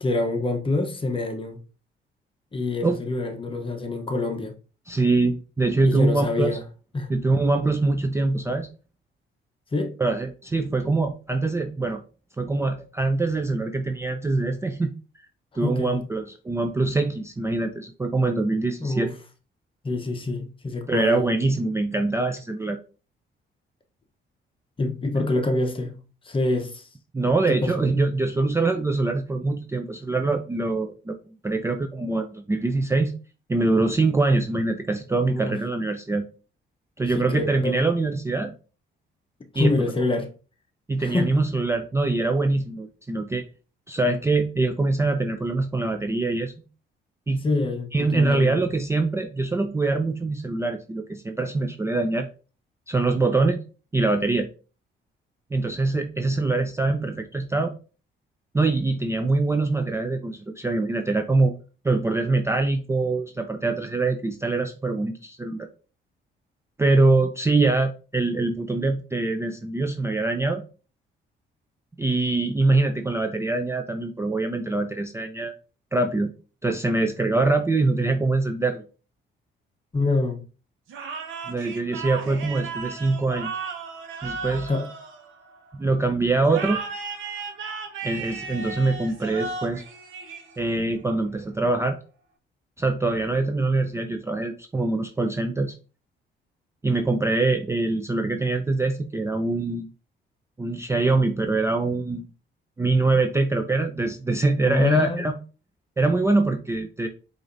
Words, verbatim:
que era un OnePlus, se me dañó. Y esos Oh, celulares no los hacen en Colombia. sí, de hecho yo Y tuve yo un no OnePlus, sabía. yo tuve un OnePlus mucho tiempo, ¿sabes? ¿Sí? Pero hace- sí, fue como antes de, bueno, fue como antes del celular que tenía antes de este, tuve Ok. un OnePlus, un OnePlus X, imagínate, eso fue como en dos mil diecisiete, Uf. Sí, sí, sí. Sí sé pero era cuál. buenísimo, me encantaba ese celular. ¿Y, y por qué lo cambiaste? Sí, es- No, ¿qué de hecho, pasó? yo, yo suelo usar los, los celulares por mucho tiempo. El celular lo, lo, lo compré creo que como en dos mil dieciséis y me duró cinco años, imagínate, casi toda mi carrera en Uf. la universidad. Entonces yo Sí, creo que terminé la claro. universidad y Y después mira el me compré. celular. Y tenía el mismo celular, no, y era buenísimo, sino que tú sabes que ellos comienzan a tener problemas con la batería y eso. Y, Sí, hay y un en, en tema realidad lo de... que siempre, yo suelo cuidar mucho mis celulares y lo que siempre se me suele dañar son los botones y la batería. Entonces eh, ese celular estaba en perfecto estado. No, y, y tenía muy buenos materiales de construcción. Imagínate, era como los bordes metálicos, la parte de atrás era de cristal, era súper bonito ese celular. Pero sí, ya el, el botón de, de- de encendido se me había dañado. Y imagínate, con la batería dañada también, porque obviamente la batería se daña rápido. Entonces se me descargaba rápido y no tenía cómo encenderlo. No. No, Yo, yo sí ya fue como después de cinco años. Después Ta- lo cambié a otro. en- es- Entonces me compré después, eh, cuando empecé a trabajar. O sea, todavía no había terminado la universidad, yo trabajé pues, como en unos call centers y me compré el celular que tenía antes de este, que era un, un Xiaomi, pero era un Mi nueve T, creo que era. De- de ese- era, era, What? era, era muy bueno porque te,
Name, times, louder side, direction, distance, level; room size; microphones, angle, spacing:
voice 1, 0.0-1.6 2.5-4.5 5.8-6.6 6.9-7.1 9.7-9.9 15.6-16.1 18.8-19.2 19.8-21.3 24.8-26.9 27.5-27.7 35.2-35.6 37.1-37.8 39.5-40.3 41.0-41.3 47.4-48.6 79.9-80.4 84.7-84.9 104.6-105.2, left 2 dB, 25° left, 0.8 m, -26 dB
voice 2, 4.9-6.6 7.1-8.7 10.0-12.0 12.4-14.9 15.6-19.1 20.9-22.8 27.1-31.2 31.4-33.1 33.5-36.3 37.0-38.5 39.5-39.7 40.9-43.5 43.9-46.6 47.3-47.4 47.9-52.3 52.9-53.6 53.9-54.5 55.5-57.7 58.5-61.5 61.8-65.7 66.8-70.6 72.0-75.5 75.9-76.3 76.6-78.8 81.5-83.5 84.2-84.7 85.7-86.8 88.0-89.8 90.6-92.0 92.8-95.7 96.8-99.9 100.6-102.3 102.8-105.4 106.0-107.1, right 3 dB, 15° right, 0.4 m, -24 dB
sound 1, 80.9-85.7 86.5-90.9, right 4 dB, 80° right, 0.8 m, -35 dB
4.7 x 2.6 x 2.6 m
cardioid pair, 90°, 20 cm